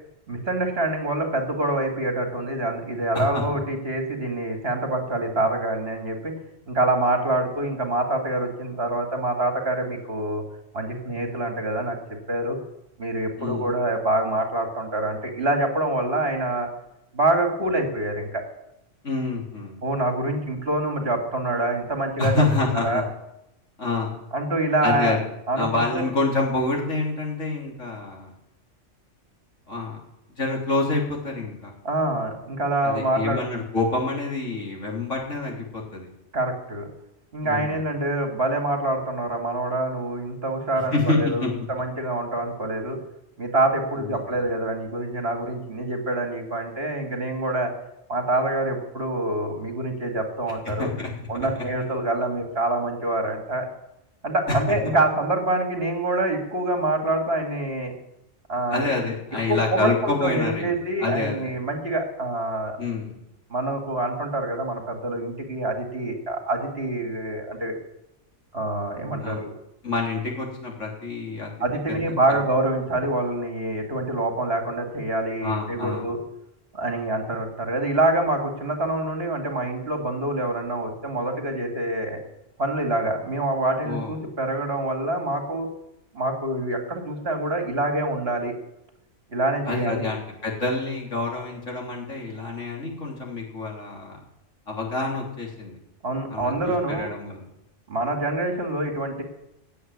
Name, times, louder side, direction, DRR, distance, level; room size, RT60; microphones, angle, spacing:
voice 1, 0.3-6.3 6.7-10.4 10.7-12.0 12.3-12.6 13.0-16.7 17.1-18.4 19.8-22.4 22.7-23.0 24.3-25.2 25.5-26.0 31.8-33.4 36.3-36.9 37.3-43.0 43.4-47.7 48.1-50.9 51.3-53.7 54.2-57.9 58.5-58.9 59.5-62.8 63.5-67.7 68.5-69.5 71.6-76.2 76.7-82.2 82.6-85.7 86.1-88.5 89.3-90.0 96.0-97.1 97.9-99.2, right 2 dB, 50° right, 4 dB, 2.5 m, -26 dB
voice 2, 13.4-13.7 19.0-19.8 22.2-23.0 23.8-24.2 24.8-25.3 25.6-28.3 29.7-30.0 30.4-31.7 32.8-36.1 37.4-37.8 40.9-41.5 44.0-44.2 50.7-51.1 54.5-54.6 58.7-61.5 62.8-63.2 69.2-69.4 69.8-71.5 71.9-72.0 75.4-76.1 83.8-84.1 89.7-94.2 94.7-95.8 96.3-97.4, left 3 dB, 75° left, -2 dB, 4.1 m, -27 dB
17.0 x 7.8 x 9.5 m, 0.87 s
omnidirectional pair, 1.3 m